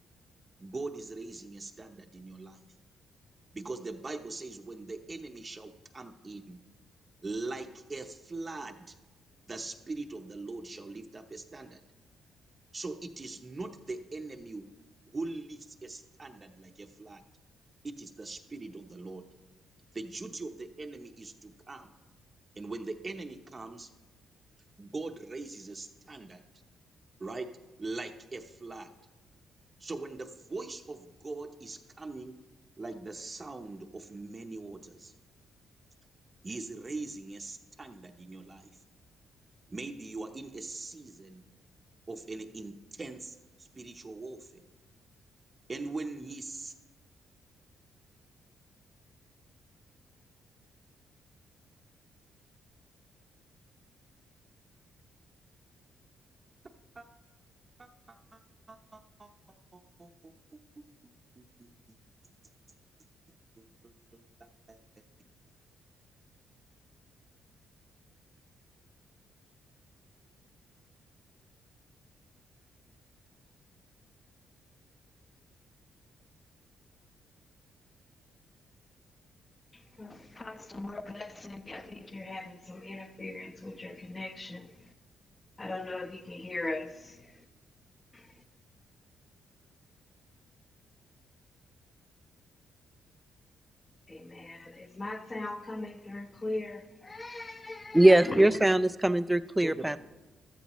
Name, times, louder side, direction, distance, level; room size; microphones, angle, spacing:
voice 1, 0.6-2.6 3.5-6.6 7.2-8.9 9.5-11.8 12.7-14.7 15.1-17.2 17.8-19.2 19.9-21.9 22.6-23.9 24.8-26.4 27.2-27.5 27.8-28.9 29.8-32.3 32.8-35.1 36.4-38.7 39.7-41.5 42.1-44.6 45.7-46.7 56.9-57.1 57.8-58.4 58.7-59.3 59.7-60.8 61.4-61.7 63.6-65.0 99.6-100.0, right 3 dB, 25° right, 0.8 m, -41 dB
voice 2, 79.7-84.9 85.6-87.3 88.1-88.3 94.1-98.5, left 2 dB, 25° left, 0.9 m, -39 dB
voice 3, 97.9-100.0, right 1 dB, 10° right, 0.5 m, -22 dB
14.5 x 13.0 x 3.1 m
cardioid pair, 90°, 0 cm